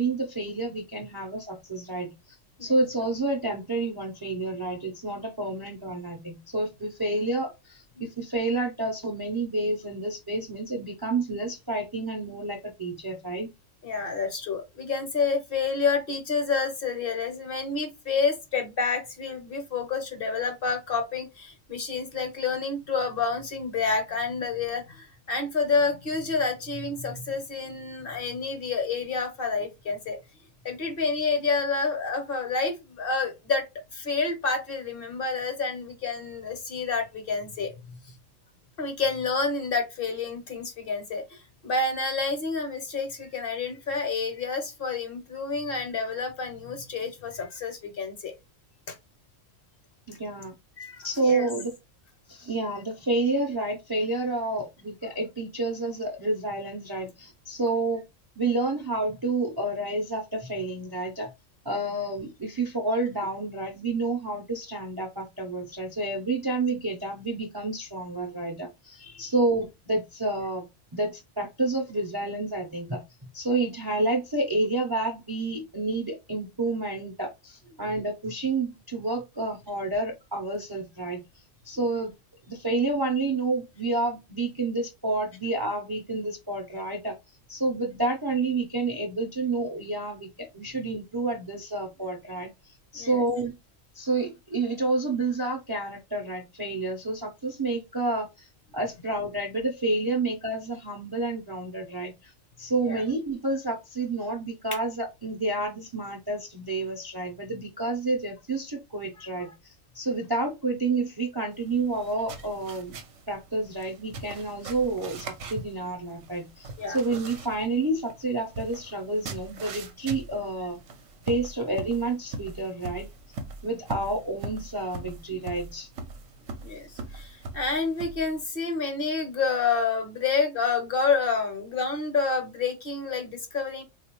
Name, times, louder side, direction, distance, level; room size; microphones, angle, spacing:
voice 1, 0.0-2.1 2.6-13.5 50.1-50.5 51.0-51.7 52.3-58.0 58.4-61.3 61.6-70.6 70.9-73.0 73.3-81.2 81.6-82.1 82.5-87.1 87.5-92.5 92.9-93.5 93.9-98.5 98.7-102.3 102.6-109.5 109.9-112.9 113.3-120.8 121.3-123.1 123.6-125.9, right 2 dB, 25° right, 0.5 m, -29 dB
voice 2, 13.8-30.2 30.6-33.7 33.9-37.7 38.8-48.3 48.9-49.0 50.8-51.5 69.0-69.3 92.9-93.2 102.9-103.0 116.8-117.0 126.6-133.8, left 4 dB, 50° left, 0.9 m, -29 dB
sound 1, 111.5-128.4, right 3 dB, 70° right, 1.0 m, -41 dB
3.9 x 2.4 x 2.9 m
omnidirectional pair, 1.3 m